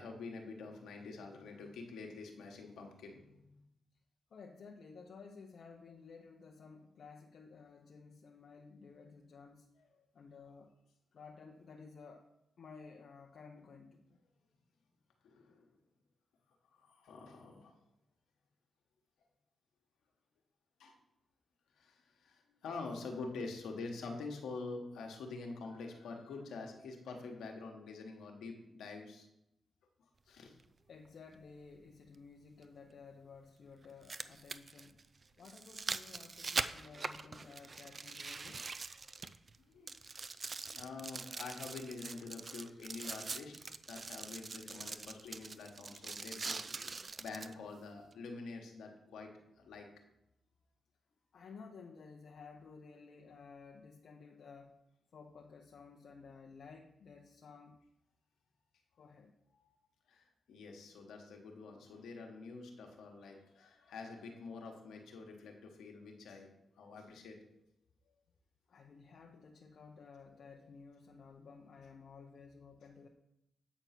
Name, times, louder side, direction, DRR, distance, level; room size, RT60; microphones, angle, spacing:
voice 1, 0.0-3.6 15.2-15.7 16.7-17.8 20.8-21.0 21.8-29.3 30.0-30.6 36.8-37.0 39.0-39.2 39.7-40.0 40.6-43.5 43.9-49.9 59.5-59.7 60.1-66.5 66.8-67.6, left 3 dB, 85° left, 2 dB, 1.2 m, -47 dB
voice 2, 4.3-9.7 10.1-10.7 11.1-12.3 12.6-14.2 30.9-35.0 35.4-38.7 42.6-42.8 43.3-43.5 44.2-44.9 51.3-54.8 55.1-57.8 58.9-59.3 68.7-73.1, left 5 dB, 70° left, 2 dB, 0.7 m, -55 dB
sound 1, 30.6-30.7 32.6-32.7 33.8-39.6 39.9-47.5 48.1-48.2, right 4 dB, 45° right, 0.4 m, -43 dB
8.3 x 4.5 x 5.8 m, 0.85 s
supercardioid pair, 50°, 0 cm